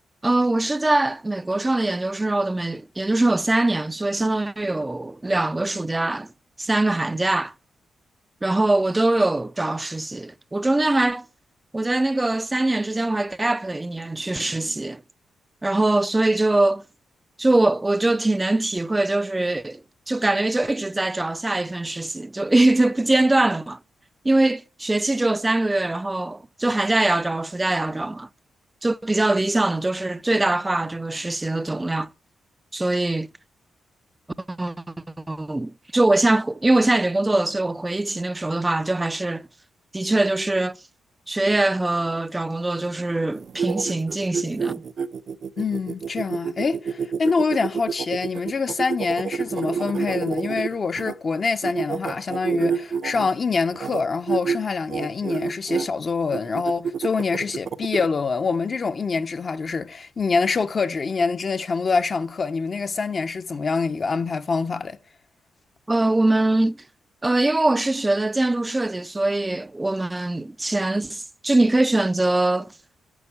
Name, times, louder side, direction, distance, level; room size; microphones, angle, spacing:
voice 1, 0.2-6.3 6.6-7.5 8.4-11.3 11.7-15.0 15.6-16.8 17.4-19.8 20.1-23.8 24.2-28.3 28.8-32.1 32.7-33.3 34.5-34.9 35.3-39.4 39.9-40.8 41.3-44.8 65.9-66.8 67.2-72.7, right 2 dB, 15° right, 0.6 m, -22 dB
sound 1, 43.3-51.1 51.6-53.3 53.7-54.0 54.3-54.6 54.9-55.9 56.3-58.1, right 6 dB, 65° right, 1.0 m, -28 dB
voice 2, 45.6-65.0, left 4 dB, 45° left, 0.9 m, -25 dB
11.0 x 8.2 x 8.7 m
cardioid pair, 85°, 0 cm